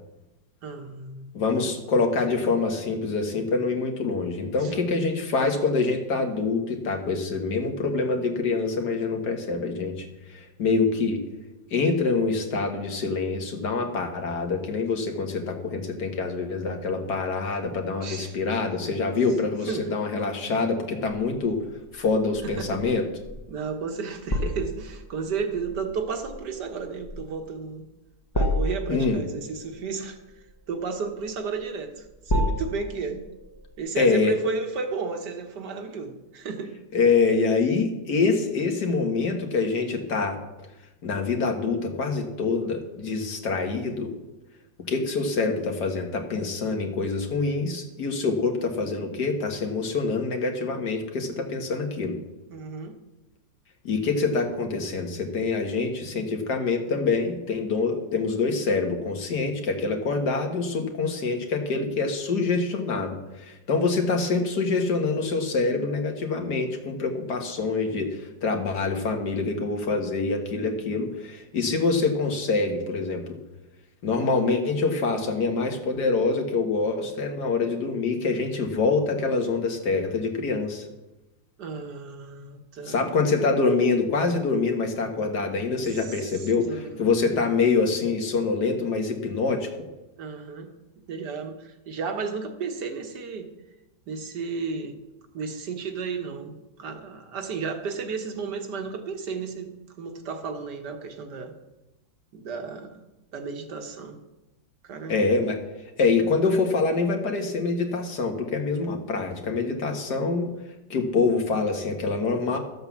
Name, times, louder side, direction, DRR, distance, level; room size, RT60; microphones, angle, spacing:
voice 1, 0.6-1.8 4.6-4.9 18.0-18.3 19.7-19.9 21.9-22.0 22.4-22.8 23.5-27.9 28.3-30.2 30.7-33.2 33.8-36.7 52.5-53.0 81.6-83.0 86.0-87.1 90.2-93.5 94.1-95.0 95.3-101.5 102.3-103.0 103.3-104.2 104.8-105.2, right 5 dB, 70° right, 5 dB, 1.9 m, -33 dB
voice 2, 1.3-11.2 11.7-21.6 21.9-23.0 28.9-29.2 34.0-34.3 36.9-40.4 41.0-44.1 44.8-52.2 53.8-73.4 74.0-80.9 82.9-89.7 105.1-105.6 106.0-110.5 110.9-112.6, left 4 dB, 65° left, 4 dB, 2.1 m, -25 dB
sound 1, 21.9-33.8, equal, 20° left, 0.6 m, -32 dB
13.0 x 7.8 x 7.2 m, 1.0 s
omnidirectional pair, 1.9 m